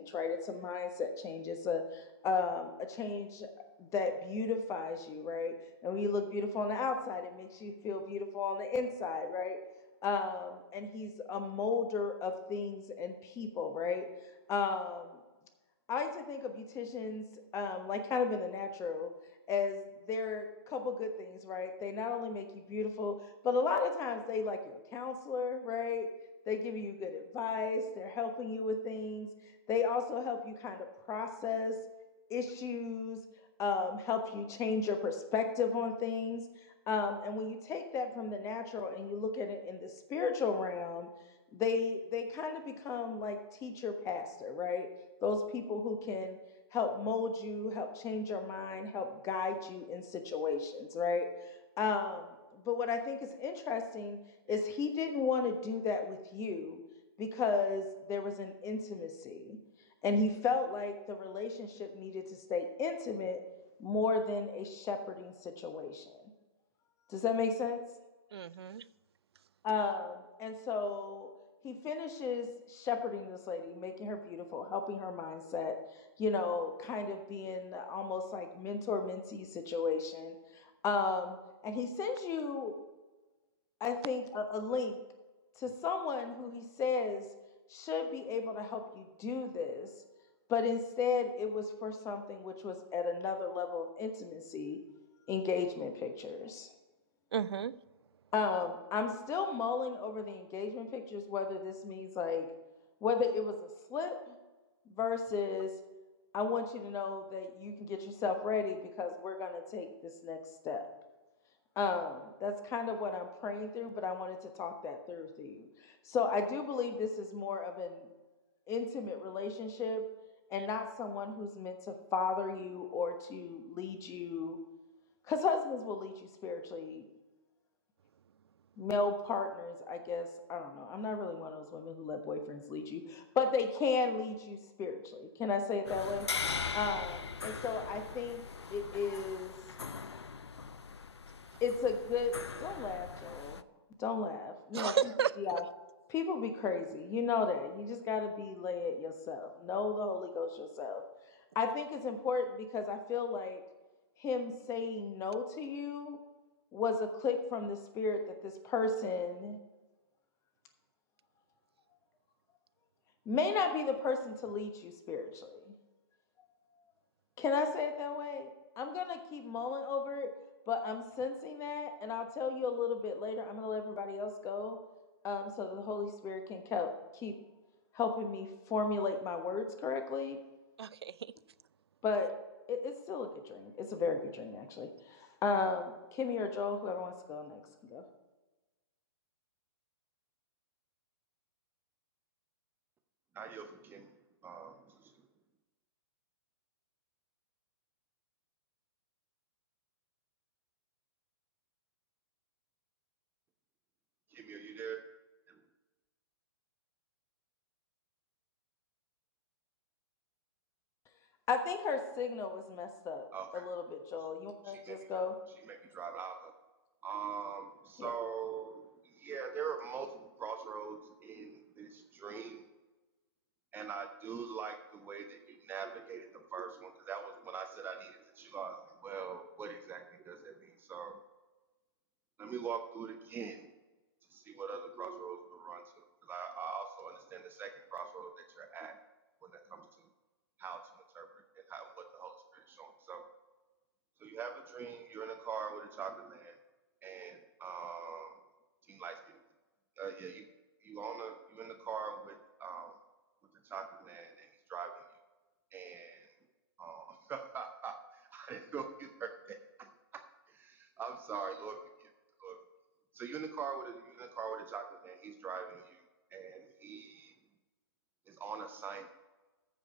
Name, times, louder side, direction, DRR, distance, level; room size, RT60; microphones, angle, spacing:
voice 1, 0.0-3.5 3.8-5.5 5.8-9.6 10.0-14.1 14.5-15.2 15.9-17.2 17.5-19.1 19.5-23.1 23.4-26.1 26.5-29.3 29.7-31.8 32.3-33.2 33.6-36.4 36.9-41.1 41.5-44.9 45.2-46.4 46.7-51.5 51.8-54.2 54.5-56.8 57.2-59.6 60.0-63.4 63.8-66.2 67.1-67.8 69.6-71.3 71.6-81.4 81.6-82.8 83.8-85.0 85.6-87.3 87.7-89.9 90.5-94.8 95.3-96.7 98.3-102.5 103.0-104.4 104.9-105.7 106.3-110.4 110.6-110.8 111.8-118.1 118.7-120.0 120.5-124.6 125.3-127.0 128.8-136.3 136.7-138.4 138.7-139.5 141.6-142.3 142.6-143.6 144.0-144.9 145.4-145.6 146.1-151.0 151.5-153.6 154.2-156.2 156.7-159.6 163.3-165.6 167.4-168.5 168.8-170.3 170.7-174.8 175.2-177.3 177.9-180.4 182.0-182.3 182.7-188.0 211.5-213.2 213.5-215.3 218.0-218.1, left 4 dB, 20° left, 7 dB, 1.1 m, -35 dB
voice 2, 68.3-68.8 97.3-97.7 144.7-145.3 180.8-181.3, right 8 dB, 70° right, 18 dB, 0.4 m, -33 dB
sound 1, 135.9-143.6, left 5 dB, 85° left, 0.4 m, -41 dB
voice 3, 193.3-194.2 194.4-195.1 204.3-205.0 205.5-205.6 213.3-213.7 214.6-215.2 215.6-216.5 217.0-222.7 223.7-231.2 232.4-233.7 234.3-239.0 239.4-240.1 240.6-241.3 241.6-243.2 244.2-246.6 247.0-248.3 248.9-249.4 250.0-250.4 250.8-253.0 253.6-255.1 255.7-256.3 256.8-260.2 260.5-262.1 262.4-262.6 263.1-266.0 266.3-267.3 268.3-269.1, right 6 dB, 15° right, 6 dB, 0.7 m, -44 dB
14.0 x 5.0 x 4.9 m, 1.2 s
figure-of-eight pair, 120°, 14 cm